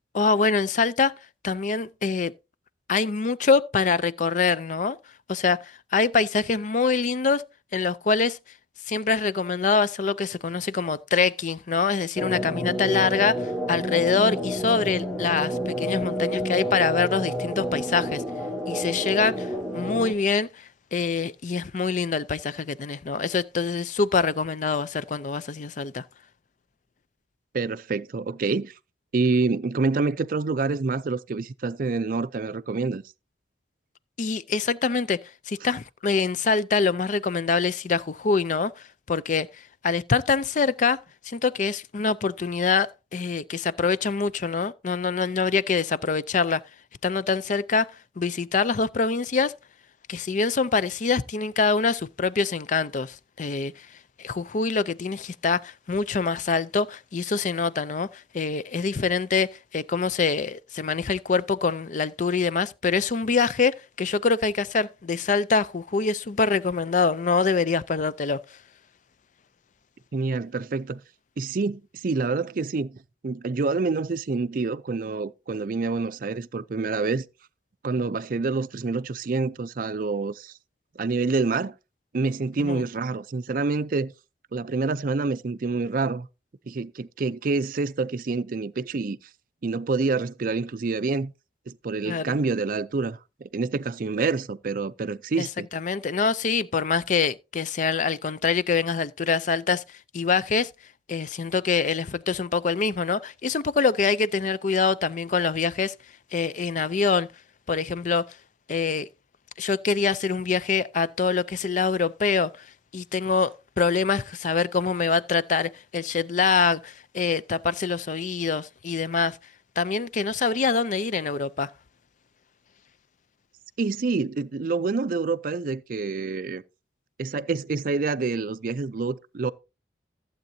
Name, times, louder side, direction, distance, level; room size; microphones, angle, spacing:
voice 1, 0.1-1.1 1.4-2.3 2.9-5.0 5.3-7.4 7.7-8.4 8.9-18.2 18.7-19.5 19.7-26.0 34.2-35.2 35.5-39.5 39.8-41.0 41.2-46.6 47.0-47.9 48.2-49.5 50.1-53.9 54.2-68.4 82.6-82.8 92.1-92.4 95.4-95.5 95.7-99.8 100.1-100.7 101.1-105.9 106.3-107.3 107.7-108.2 108.7-109.1 109.6-112.7 112.9-119.4 119.8-121.7, left 5 dB, 45° left, 0.4 m, -24 dB
sound 1, 12.2-20.1, equal, ahead, 1.5 m, -29 dB
voice 2, 27.5-28.7 29.1-33.0 70.1-71.0 71.4-77.3 77.8-80.5 81.0-81.7 82.1-84.1 84.5-86.3 86.7-89.2 89.6-91.3 91.7-95.7 123.8-126.6 127.2-129.5, right 4 dB, 50° right, 0.4 m, -27 dB
15.0 x 7.9 x 2.7 m
head